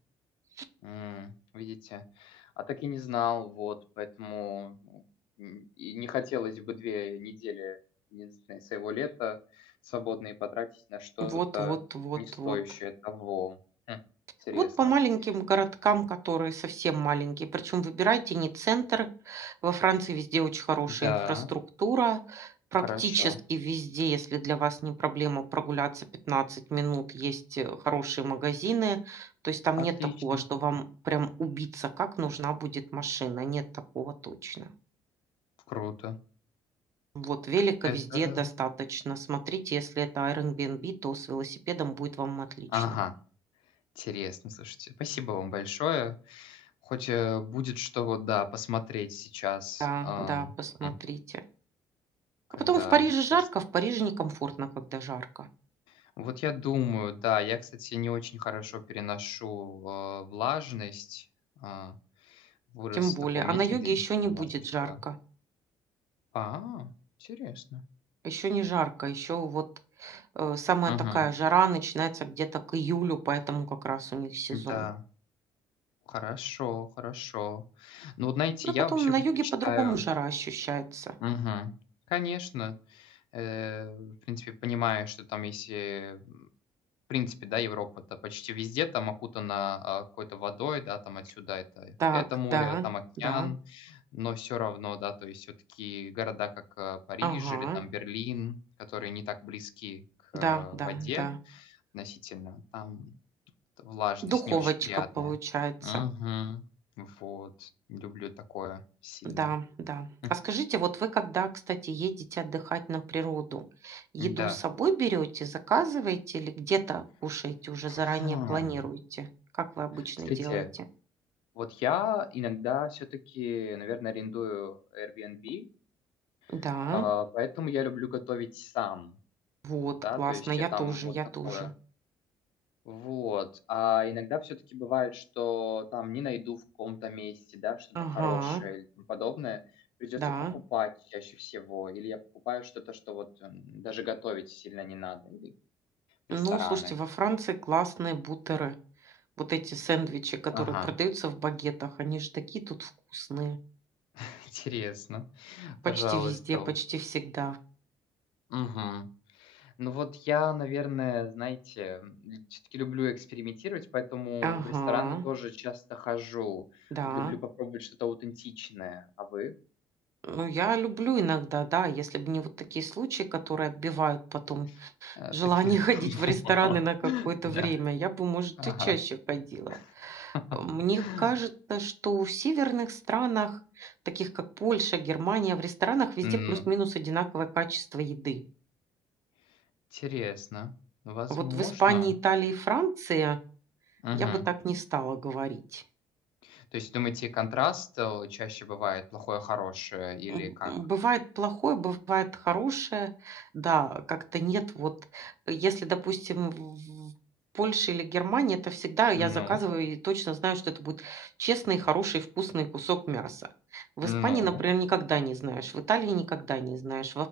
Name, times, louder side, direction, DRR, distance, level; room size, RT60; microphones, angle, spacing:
voice 1, 0.8-5.0 5.4-7.8 8.1-11.8 12.2-13.6 13.9-14.0 14.4-14.9 21.0-21.5 22.9-23.4 29.8-30.4 35.7-36.2 37.8-38.5 42.7-43.1 44.0-50.5 50.8-50.9 52.5-53.0 55.9-61.3 61.6-62.0 62.2-64.0 64.3-64.4 64.8-65.0 66.3-66.9 67.2-67.8 70.9-71.2 74.5-75.0 76.1-79.1 79.4-80.0 81.2-81.7 82.1-86.5 87.1-87.9 88.2-96.5 96.8-98.6 98.9-100.0 100.3-103.1 103.8-105.3 105.8-106.6 107.0-109.5 114.2-114.6 117.9-118.8 120.3-120.7 121.6-125.7 126.9-129.2 130.0-131.1 131.4-131.7 132.9-139.6 140.0-140.2 140.7-142.2 142.5-145.5 146.3-146.9 150.5-150.9 154.1-156.7 158.5-159.1 159.4-169.6 175.2-175.4 175.6-176.3 176.6-177.8 178.6-178.9 179.7-179.8 180.3-180.4 180.9-181.3 186.2-186.6 189.9-190.7 191.0-192.1 194.0-194.4 196.4-200.7 209.2-209.6 214.0-214.6, left 9 dB, 90° left, 11 dB, 0.4 m, -34 dB
voice 2, 11.2-12.6 14.5-29.9 30.2-33.6 33.9-34.7 37.2-42.8 49.8-51.2 52.5-55.5 62.9-65.2 68.2-69.6 70.0-74.9 78.9-81.2 92.0-92.2 92.5-92.9 93.2-93.5 97.2-97.8 100.3-101.4 104.2-106.0 109.2-119.3 119.6-120.6 126.5-127.1 129.6-131.7 138.0-138.6 140.2-140.6 146.3-148.7 149.4-153.6 155.8-157.6 164.4-165.2 166.9-167.3 170.3-176.9 177.3-188.4 191.3-193.4 194.1-195.8 200.3-207.1 207.5-213.5 213.7-217.3, right 6 dB, 35° right, 11 dB, 0.3 m, -30 dB
3.8 x 2.2 x 2.7 m, 0.38 s
cardioid pair, 150°, 8 cm